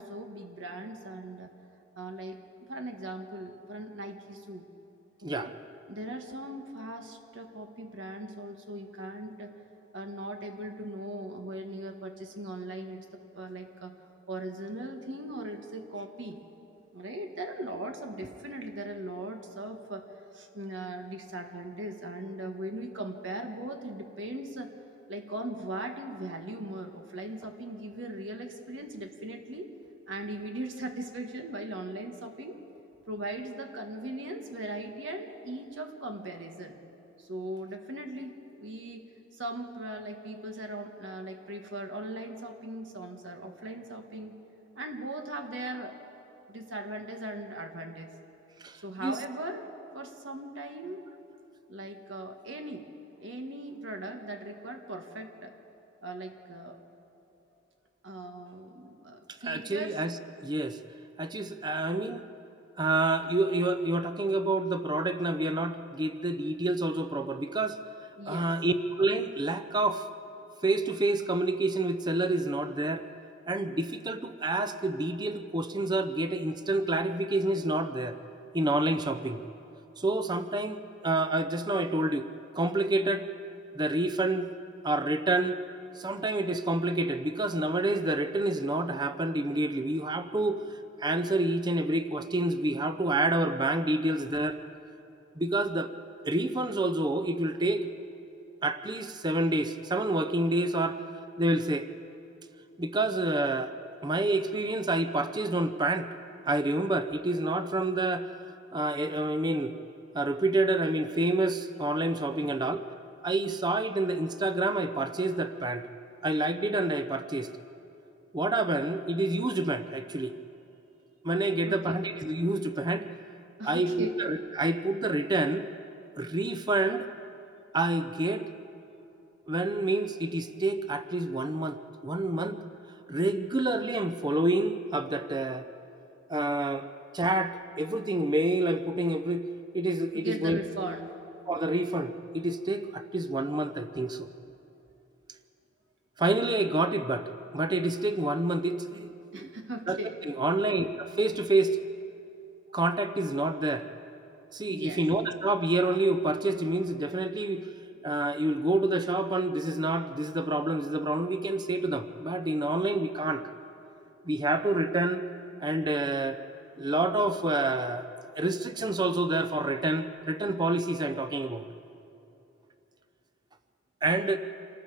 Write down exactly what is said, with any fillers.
So big brands and uh, like for an example, for an Nike shoe, Yeah. there are some fast uh, copy brands also. You can't uh, not able to know when you are purchasing online. It's the uh, like uh, original thing or it's a copy, right? There are lots of definitely there are lots of uh, mm, uh, disadvantages, and uh, when we compare both, it depends. Uh, like on what you value more, offline shopping give you a real experience definitely and immediate satisfaction, while online shopping provides the convenience, variety, and each of comparison. So definitely, we some uh, like people are on, uh, like prefer online shopping, some are offline shopping, and both have their disadvantage and advantage. So, Yes. however, for some time, like uh, any any product that require perfect uh, like uh, um, uh, Actually, features. as yes, actually, I mean, uh, you you are, you are talking about the product now. We are not get the details also proper because uh, in Yes. online lack of face to face communication with seller is not there, and difficult to ask detailed questions or get instant clarification is not there in online shopping. So sometimes uh, I just now I told you complicated the refund or return. Sometimes it is complicated because nowadays the return is not happened immediately. We have to answer each and every questions. We have to add our bank details there because the refunds also it will take at least seven days, seven working days, or they will say because uh, my experience I purchased on pant. I remember it is not from the uh, I mean a reputed I mean famous online shopping and all. I saw it in the Instagram. I purchased that pant. I liked it and I purchased. What happened, it is used pant actually. When I get the pant, it Okay. is used pant. I put the, Okay. I put the return refund. I get when means it is take at least one month. One month regularly. I'm following up that uh, uh, chat, everything, mail. I'm putting every. It is To it is get the going refund. for the refund. It is take at least one month. I think so. Finally, I got it, but but it is take one month. It's that's the thing. Okay. Online, face to face contact is not there. See, if you Yes. know the shop here only you purchased means definitely uh, you will go to the shop and this is not this is the problem, this is the problem. We can say to them, but in online we can't. We have to return and uh, lot of uh, restrictions also there for return return policies. I'm talking about and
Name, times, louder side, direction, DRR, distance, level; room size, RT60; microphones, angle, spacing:
voice 1, 0.0-1.5 2.0-4.7 5.3-5.5 5.9-9.5 9.9-13.9 14.3-16.4 16.9-20.0 20.3-24.7 25.1-29.7 30.1-32.6 33.1-36.8 37.2-39.0 39.3-44.4 44.7-45.9 46.5-48.1 48.7-49.7 49.9-51.1 51.7-52.8 53.2-55.5 56.0-56.8 58.0-60.0 68.2-68.5 121.7-121.9 123.6-124.1 140.1-141.1 149.3-150.2 154.7-155.0, right 1 dB, 80° right, 4 dB, 1.6 m, -39 dB
voice 2, 48.6-49.2 59.5-60.1 60.4-60.8 61.2-62.2 62.8-67.8 68.3-70.0 70.6-73.1 73.5-78.2 78.5-79.4 80.0-82.3 82.6-83.3 83.7-84.5 84.8-85.6 86.0-90.6 91.0-94.6 95.4-95.9 96.2-97.9 98.6-101.0 101.4-101.9 102.8-103.7 104.0-106.1 106.4-108.3 108.7-109.7 110.1-112.9 113.2-115.9 116.2-117.5 118.3-120.3 121.2-123.1 123.7-125.7 126.1-127.1 127.7-128.5 129.5-131.8 132.0-132.6 133.1-135.7 136.3-136.9 137.1-139.5 139.7-140.6 141.5-144.3 146.2-149.5 149.9-150.0 150.3-151.8 152.7-153.9 154.5-157.7 158.0-163.4 164.2-165.2 165.6-166.4 166.8-168.1 168.3-171.6 174.0-174.4, right 2 dB, 20° right, 10 dB, 0.7 m, -28 dB
27.5 x 19.0 x 4.9 m, 2.8 s
head